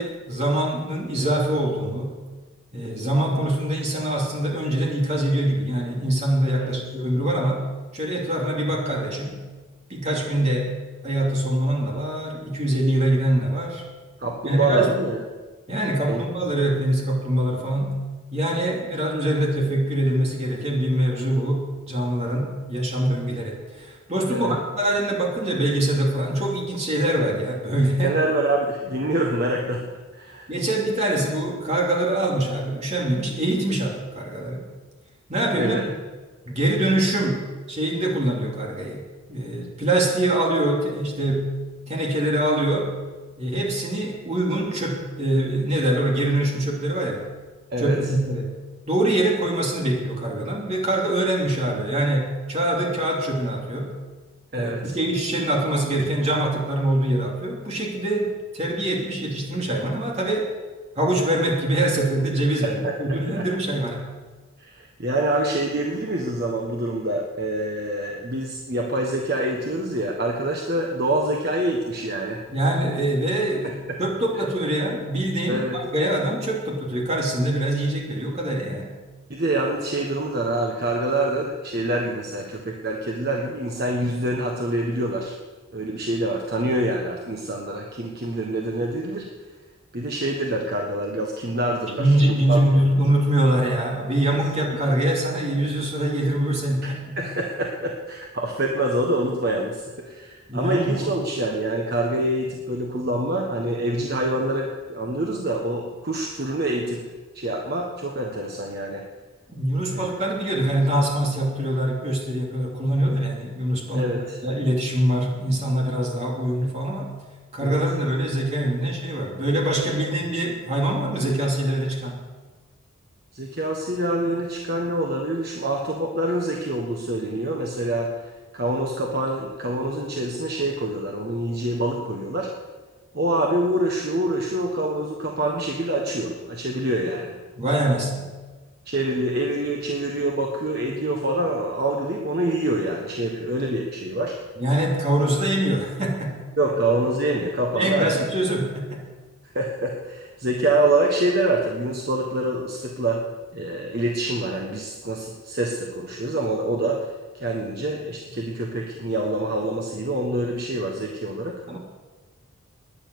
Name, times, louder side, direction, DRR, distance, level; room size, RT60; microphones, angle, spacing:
voice 1, 0.0-2.2 2.7-7.7 7.9-9.4 9.9-10.7 11.0-13.8 14.4-14.9 15.7-18.0 18.3-28.2 30.5-34.7 35.3-35.9 36.4-41.5 41.9-42.9 43.4-47.2 47.8-48.5 48.9-54.0 54.5-60.5 60.9-64.1 72.5-79.0 92.0-97.2 100.5-101.1 109.5-114.1 114.4-117.1 117.5-122.2 137.6-138.3 144.6-146.4 147.7-149.0 161.7-161.8, right 1 dB, 30° right, -1 dB, 3.1 m, -24 dB
voice 2, 14.2-15.2 16.1-16.2 24.3-24.5 28.0-29.8 30.1-30.5 35.6-35.8 47.7-48.0 54.5-55.0 62.6-63.0 63.3-63.4 64.6-72.4 73.6-74.0 75.5-75.8 79.3-85.3 85.7-89.3 89.9-92.6 96.8-107.0 107.3-109.0 109.9-110.2 113.9-114.4 117.6-117.8 120.0-120.1 123.3-132.5 133.1-137.4 138.8-144.3 146.6-148.2 149.5-153.2 153.5-157.1 157.4-161.6, right 1 dB, 50° right, 0 dB, 1.5 m, -26 dB
12.0 x 10.0 x 9.7 m, 1.3 s
head